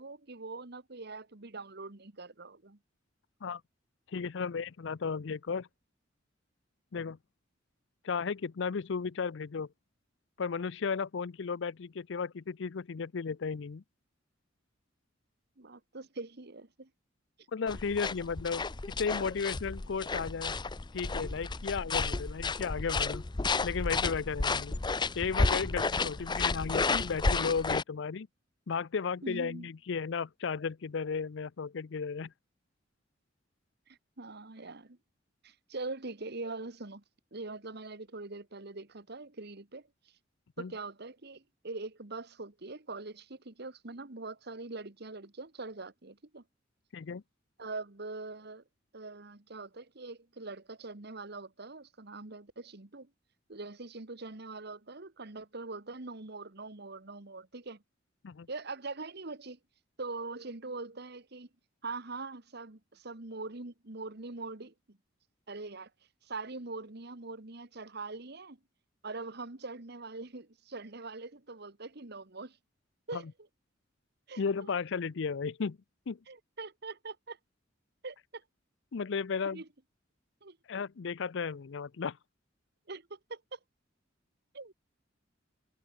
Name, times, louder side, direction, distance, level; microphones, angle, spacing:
voice 1, 0.0-2.8 15.6-16.9 29.2-29.7 33.9-35.0 35.4-37.0 37.3-39.9 40.6-46.4 47.6-48.6 48.9-53.1 53.5-57.8 58.5-59.6 60.0-61.5 61.8-65.0 65.5-65.9 66.2-68.6 69.0-72.6 73.1-73.3 74.3-74.7 76.3-77.4 78.0-78.4 79.5-79.7 80.4-80.6 82.9-83.6 84.5-84.7, right 3 dB, 60° right, 1.7 m, -43 dB
voice 2, 4.1-5.7 6.9-7.2 8.0-9.7 10.4-13.8 17.5-20.5 20.9-23.3 23.6-24.8 25.1-28.3 28.7-32.3 40.6-40.7 46.9-47.2 58.2-58.5 73.1-73.2 74.4-75.8 76.1-76.2 78.9-79.6 80.7-82.2, left 5 dB, 70° left, 0.5 m, -34 dB
sound 1, 17.7-27.8, left 3 dB, 25° left, 0.6 m, -32 dB
head